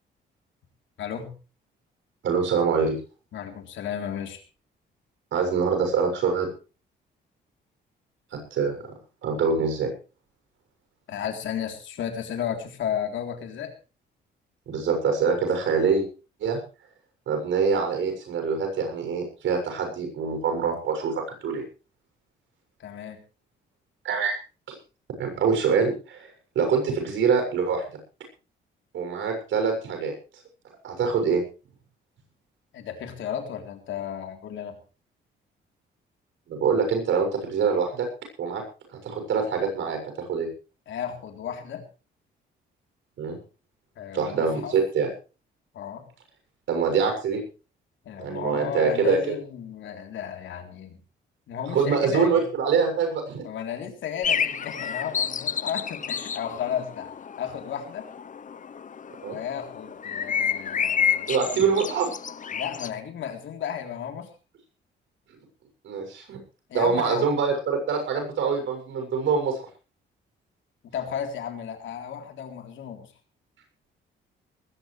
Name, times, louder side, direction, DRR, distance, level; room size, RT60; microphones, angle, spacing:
voice 1, 1.0-1.3 3.3-4.4 11.1-13.7 22.8-23.2 32.7-34.8 40.9-41.8 44.0-44.8 45.7-46.1 48.1-51.0 51.5-52.5 53.4-57.1 57.4-58.1 59.2-61.3 62.5-64.3 66.7-67.3 70.8-73.1, left 8 dB, 75° left, 4 dB, 3.7 m, -33 dB
voice 2, 2.2-3.0 5.3-6.5 8.5-8.8 9.2-9.9 14.7-16.1 16.4-16.6 17.3-21.6 24.0-24.4 24.7-24.8 25.2-27.8 28.9-30.1 30.8-31.4 36.5-38.1 38.4-38.6 39.0-40.5 43.2-43.4 44.1-45.1 46.7-47.4 48.2-49.4 51.7-53.5 59.2-59.4 61.3-62.1 65.8-66.4 66.7-69.6, right 5 dB, 75° right, 5 dB, 7.0 m, -24 dB
sound 1, 54.2-62.9, left 7 dB, 40° left, 0.9 m, -30 dB
19.5 x 16.0 x 3.3 m, 0.35 s
cardioid pair, 90°, 20 cm